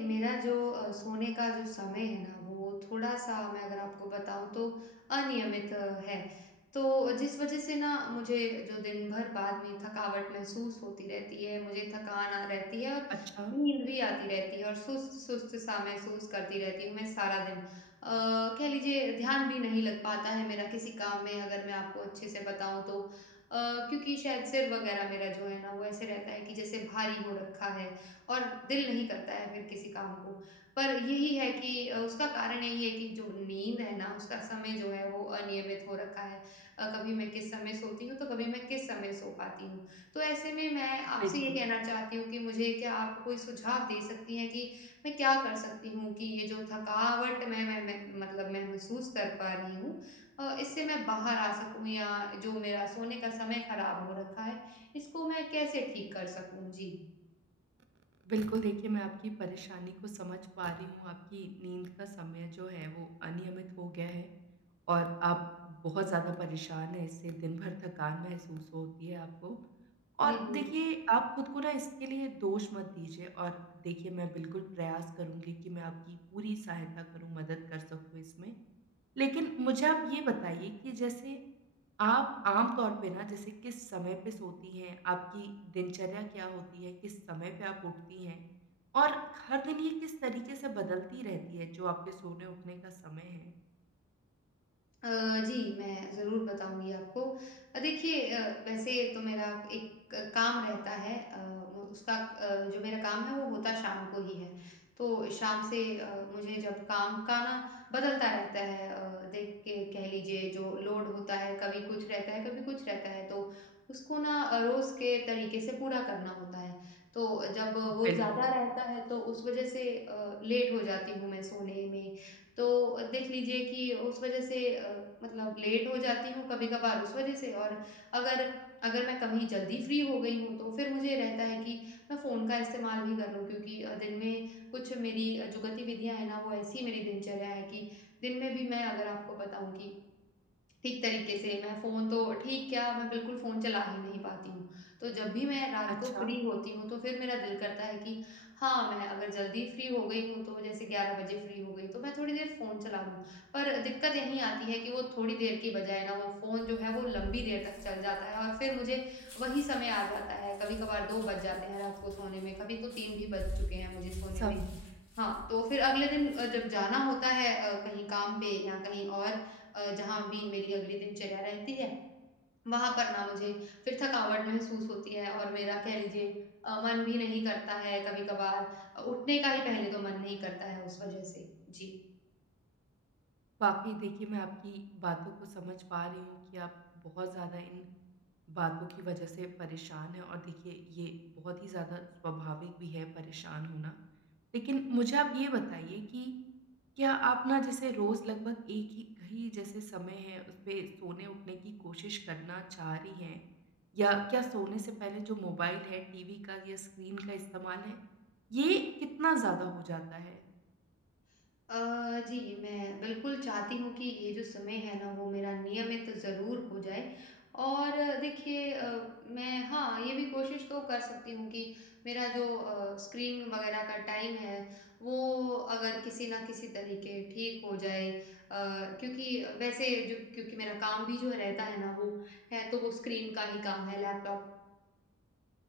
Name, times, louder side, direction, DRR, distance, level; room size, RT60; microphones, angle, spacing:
voice 1, 0.0-6.5 6.7-13.0 13.5-57.0 70.2-70.6 95.0-99.8 100.1-128.5 128.8-139.9 140.8-163.4 163.7-164.6 165.2-171.9 172.6-176.3 176.6-181.9 211.7-234.4, left 2 dB, 40° left, 1 dB, 0.7 m, -35 dB
voice 2, 41.2-41.6 58.2-64.3 64.9-65.4 65.6-69.6 70.2-73.6 73.8-78.5 79.2-81.4 82.0-88.4 88.9-93.5 118.0-118.4 145.9-146.3 164.4-164.8 183.6-186.7 187.2-187.8 188.5-194.0 194.5-196.3 197.0-203.4 203.9-208.0 208.5-208.8 209.2-210.4, right 4 dB, 60° right, 8 dB, 0.4 m, -36 dB
sound 1, 156.6-166.7 167.1-167.4, equal, 85° left, 1.2 m, -44 dB
6.7 x 3.0 x 2.4 m, 1.0 s
head